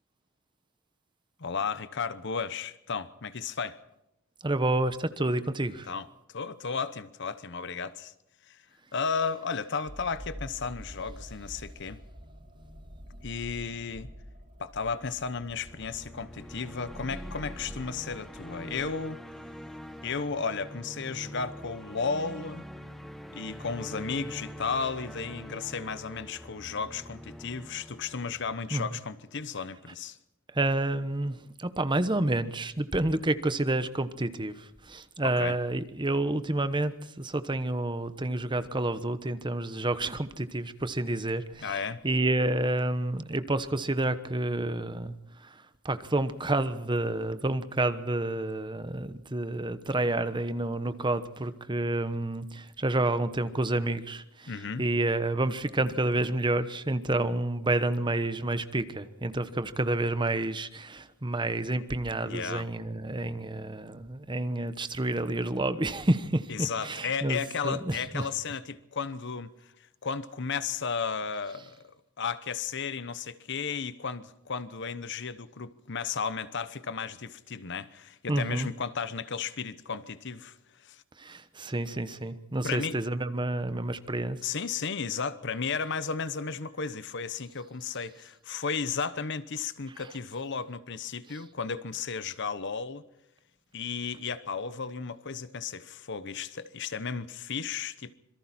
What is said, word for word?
Olá, Ricardo, boas. Então, como é que isso vai? Ora boas, está tudo e contigo? Então, estou ótimo, estou ótimo, obrigado. Ah, olha, estava aqui a pensar nos jogos e não sei quê, e estava a pensar na minha experiência competitiva, como é, que- como é que costuma ser a tua? Eu, eu, olha, comecei a jogar com o LoL e com os amigos e tal, e daí engracei mais ou menos com os jogos competitivos. Tu costumas jogar muitos jogos Uhum. competitivos ou nem por isso? Ahm, opa, mais ou menos, depende do que é que consideras competitivo. Ok. Ah, eu ultimamente só tenho, tenho jogado Call of Duty em termos de jogos competitivos, por assim dizer, Ah, é? e ahm, eu posso considerar que, pá, que dou um bocado de, dou um bocado de, de tryhard aí no, no C O D, porque hum, já jogo há algum tempo com os amigos Uhum. e eh, vamos ficando cada vez melhores, então vai dando mais, mais pica, então ficamos cada vez mais, mais empenhados Yeah. em, eh, em, eh, em eh, destruir ali os lobbies. Exato. É, é aquela, é aquela cena tipo quando, quando começa a aquecer e não sei quê, e quando, quando a energia do grupo começa a aumentar, fica mais divertido, né? E até mesmo Uhum. quando estás naquele espírito competitivo. Sim, sim, sim. Não Para sei se mim, tens a mesma, a mesma experiência. sim, sim, exato. Para mim era mais ou menos a mesma coisa e foi assim que eu comecei. Foi exatamente isso que me cativou logo no princípio, quando eu comecei a jogar LOL. E, e epá, houve ali uma coisa e pensei, fogo, isto, isto é mesmo fixe, tipo.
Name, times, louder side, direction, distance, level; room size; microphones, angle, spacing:
voice 1, 1.4-3.8 5.9-8.1 8.5-8.6 8.9-12.0 13.2-14.1 14.6-19.2 20.0-22.6 23.3-30.2 35.2-35.6 41.6-42.0 54.5-54.8 62.2-62.7 66.5-69.5 70.0-80.6 80.8-81.0 82.6-83.0 84.4-93.0 93.7-98.1, left 5 dB, 60° left, 1.0 m, -34 dB
voice 2, 4.4-5.9 28.7-28.9 30.5-45.1 45.4-45.5 45.8-54.5 54.8-68.2 78.3-78.7 81.2-84.4, right 2 dB, 25° right, 1.1 m, -29 dB
sound 1, 9.9-18.9, equal, 40° right, 3.8 m, -46 dB
sound 2, 15.3-29.5, equal, ahead, 1.6 m, -45 dB
26.5 x 23.0 x 4.3 m
head